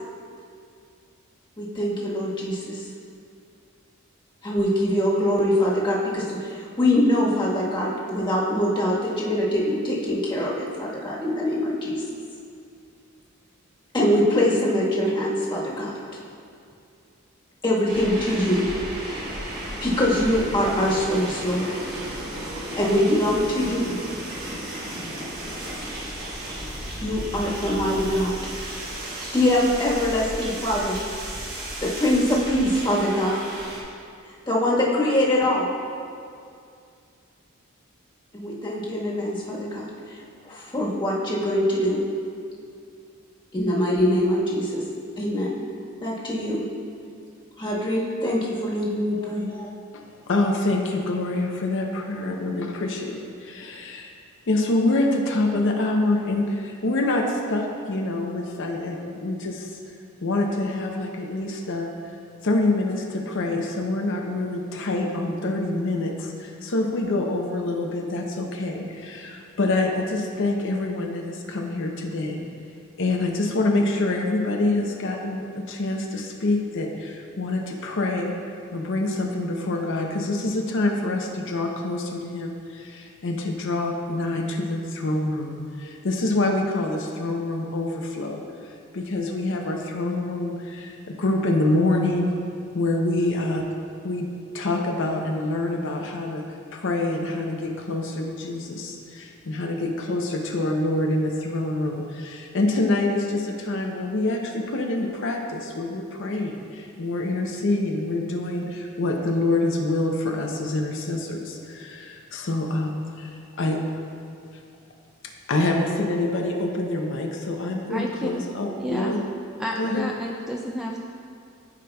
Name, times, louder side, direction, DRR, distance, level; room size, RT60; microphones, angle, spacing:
voice 1, 1.6-2.8 4.4-12.0 13.9-15.9 17.6-18.7 19.8-21.7 22.7-24.0 27.0-28.3 29.3-31.0 31.6-33.4 34.5-35.7 38.3-39.9 40.4-42.0 43.5-44.8 45.2-45.6 46.0-46.6 47.6-49.7, left 1 dB, 20° left, -6 dB, 1.3 m, -23 dB
sound 1, 17.9-33.8, right 1 dB, 45° right, 1.3 m, -34 dB
voice 2, 50.3-54.1 54.5-59.8 60.2-61.9 62.4-72.4 73.0-78.4 78.7-88.4 88.9-92.3 92.7-93.7 94.0-94.3 94.5-96.4 96.7-113.8 115.5-119.2 119.8-120.1, left 2 dB, 60° left, 1 dB, 0.6 m, -26 dB
voice 3, 117.9-118.5 118.8-119.1 119.6-121.0, equal, 5° right, -2 dB, 0.3 m, -30 dB
13.0 x 4.9 x 2.3 m, 2.4 s
head